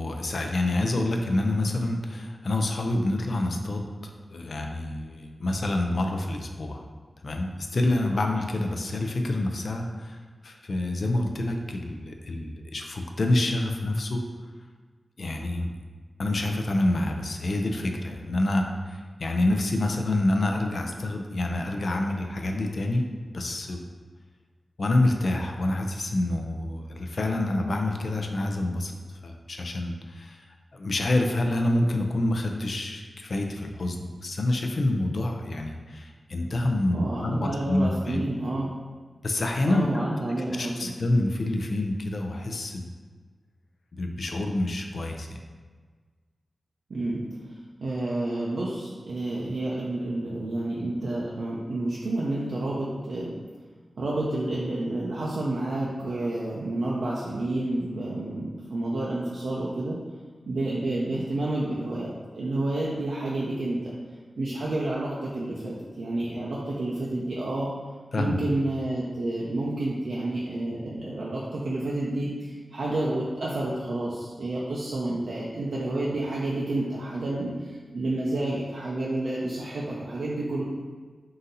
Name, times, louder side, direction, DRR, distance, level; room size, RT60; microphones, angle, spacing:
voice 1, 0.0-3.9 4.3-6.8 7.2-10.2 10.4-14.2 15.2-15.7 16.2-23.1 23.3-23.8 24.8-28.9 29.2-30.5 30.7-38.2 39.2-39.9 40.5-42.9 43.9-45.4 68.1-68.4, left 1 dB, 60° left, 3 dB, 0.4 m, -27 dB
voice 2, 36.9-38.7 39.6-40.9 46.9-47.2 47.8-53.4 54.0-60.0 60.5-63.9 64.4-67.7 68.2-80.6, right 2 dB, 75° right, -5 dB, 0.5 m, -30 dB
3.8 x 2.7 x 3.9 m, 1.5 s
wide cardioid pair, 100°, 0 cm